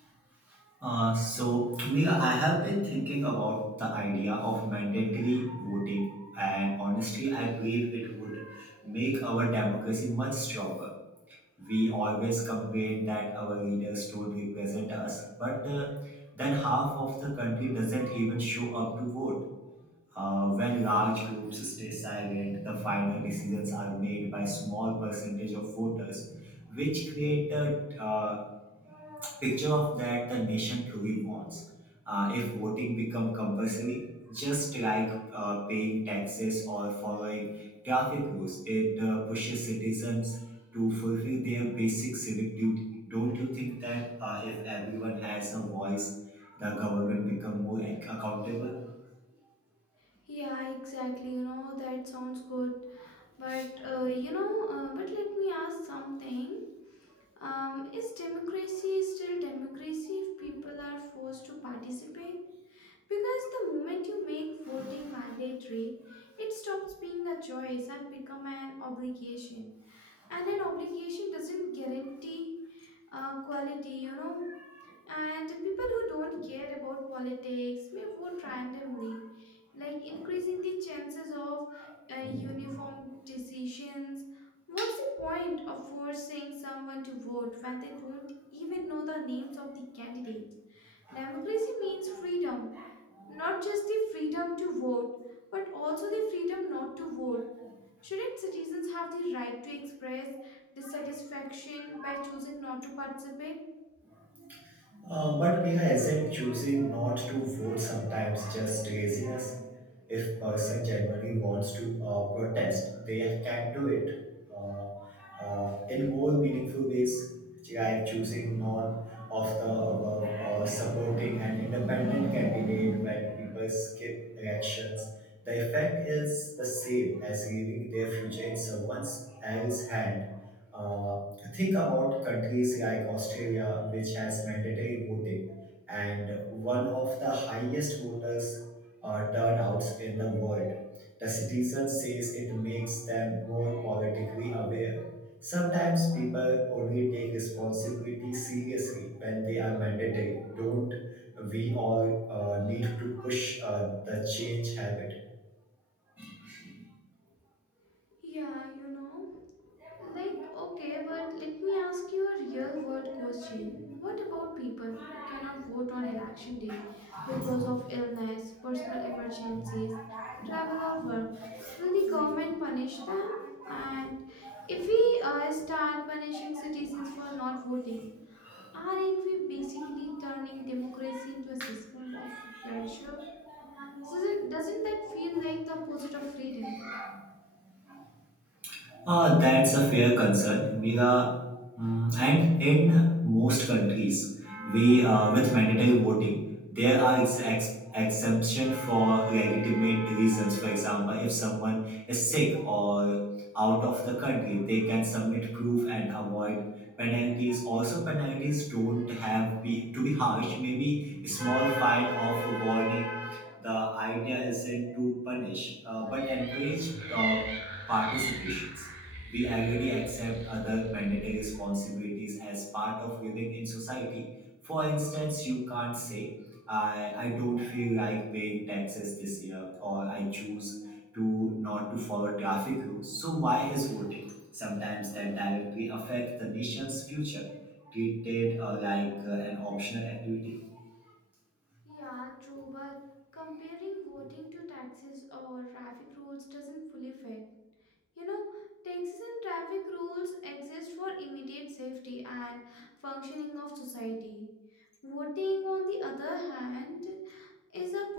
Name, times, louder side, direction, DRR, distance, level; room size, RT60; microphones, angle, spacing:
voice 1, 0.8-10.9 11.6-19.4 20.1-28.4 28.8-31.6 32.1-40.4 40.7-42.7 43.1-46.1 46.4-48.8 53.5-53.6 64.8-64.9 66.1-66.2 70.2-70.3 74.8-74.9 78.4-78.5 78.9-79.2 80.1-80.2 82.2-82.8 84.8-84.9 91.1-91.2 92.8-92.9 93.2-93.4 102.0-102.3 104.4-104.6 104.9-109.7 110.1-114.1 114.5-117.2 117.6-125.1 125.4-130.2 130.7-135.6 135.9-138.6 139.0-140.7 141.2-145.1 145.4-151.0 151.3-155.1 156.2-156.8 159.8-161.0 161.7-161.8 163.1-163.9 164.9-165.6 166.0-166.2 166.7-167.6 168.7-170.9 171.5-171.8 172.1-172.2 172.9-173.8 174.4-174.7 176.3-177.2 178.4-178.8 180.2-180.3 181.0-181.2 181.6-181.7 182.0-184.2 186.6-187.3 187.9-188.0 188.6-196.4 196.7-203.2 203.5-206.6 207.0-217.4 217.9-218.9 219.3-224.2 224.6-226.3 226.7-234.2 234.5-237.6 237.9-240.5, right 1 dB, 10° right, -8 dB, 1.5 m, -31 dB
voice 2, 50.3-56.6 57.4-62.3 62.7-74.5 75.1-84.2 84.7-84.9 85.2-88.2 88.5-89.7 89.9-90.4 90.7-92.7 93.3-95.0 95.5-97.4 98.0-103.5 158.2-159.3 160.0-169.9 170.4-173.4 173.7-182.3 182.6-183.2 184.0-186.8 241.9-242.9 243.3-247.4 248.2-248.4 248.8-254.5 255.0-258.1, equal, 85° left, 0 dB, 0.9 m, -36 dB
sound 1, 216.2-221.6, right 4 dB, 50° right, 1.0 m, -39 dB
4.1 x 3.5 x 3.2 m, 1.0 s
head